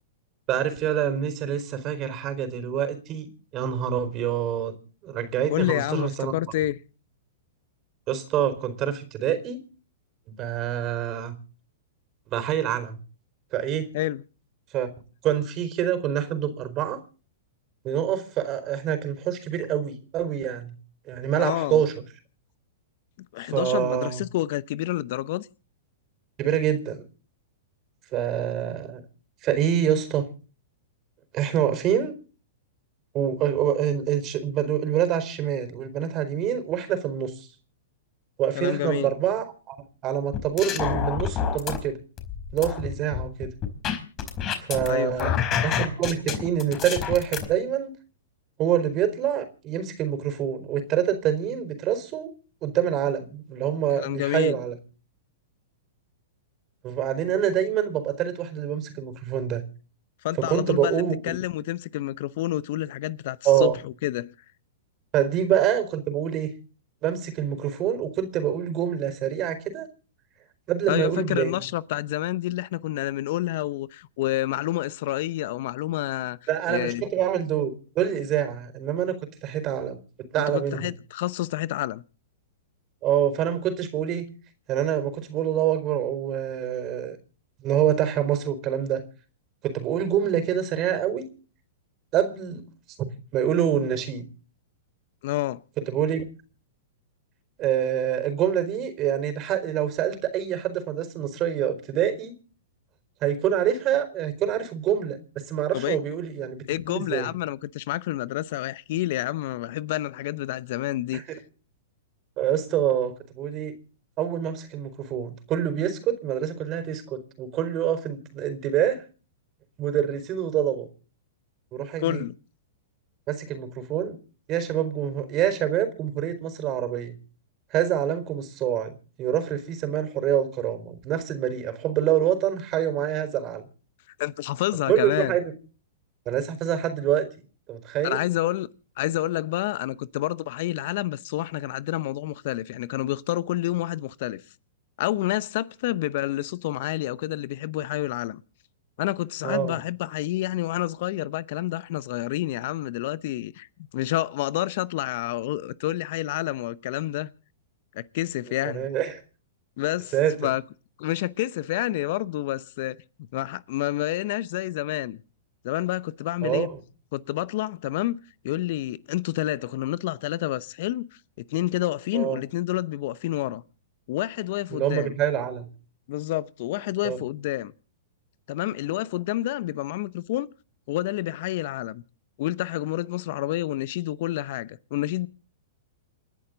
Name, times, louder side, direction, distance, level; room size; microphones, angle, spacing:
voice 1, 0.5-4.7 5.0-6.3 8.1-9.6 10.3-11.4 12.3-13.0 13.5-13.9 14.7-14.9 15.2-17.0 17.8-20.7 21.1-21.9 23.4-24.2 26.4-27.0 28.1-29.0 29.4-30.3 31.3-32.1 33.1-37.5 38.4-39.8 40.0-42.0 42.5-43.5 44.6-45.3 45.6-47.9 48.6-52.3 52.6-54.8 56.8-59.6 60.5-61.3 63.4-63.8 65.1-66.5 67.0-69.9 70.7-71.5 76.5-80.0 80.3-80.8 83.0-84.3 84.7-87.2 87.6-89.0 89.6-91.3 92.1-92.6 93.3-94.3 95.9-96.2 97.6-102.3 103.2-106.6 106.9-107.3 111.1-111.4 112.4-113.7 114.2-119.0 119.8-120.9 121.7-122.2 123.3-124.2 124.5-127.1 127.7-128.9 129.2-133.6 134.9-135.5 136.3-137.3 137.7-138.3 149.4-149.8 158.6-159.2 160.1-160.4 166.4-166.8 172.1-172.4 174.7-175.7 177.0-177.2, right 10 dB, 35° right, 4.3 m, -26 dB
voice 2, 5.5-6.8 13.9-14.2 21.4-21.8 23.3-25.5 38.5-39.1 44.9-45.4 54.0-54.6 60.2-64.3 70.9-76.4 76.7-77.0 80.5-82.0 95.2-95.6 105.7-106.0 106.7-111.2 122.0-122.3 134.2-135.3 138.0-138.7 139.0-144.4 145.0-148.4 149.0-153.7 153.9-157.3 157.9-158.9 159.8-160.1 160.4-160.6 161.0-163.0 163.3-165.2 165.6-166.7 167.1-168.2 168.4-171.1 171.4-173.6 174.1-175.1 176.1-177.7 178.5-180.5 180.9-182.0 182.4-185.3, left 15 dB, 55° left, 0.7 m, -28 dB
sound 1, 40.3-41.8 42.2-44.9 45.2-47.4, left 8 dB, 30° left, 4.5 m, -28 dB
29.5 x 11.0 x 3.9 m
hypercardioid pair, 110°, 0 cm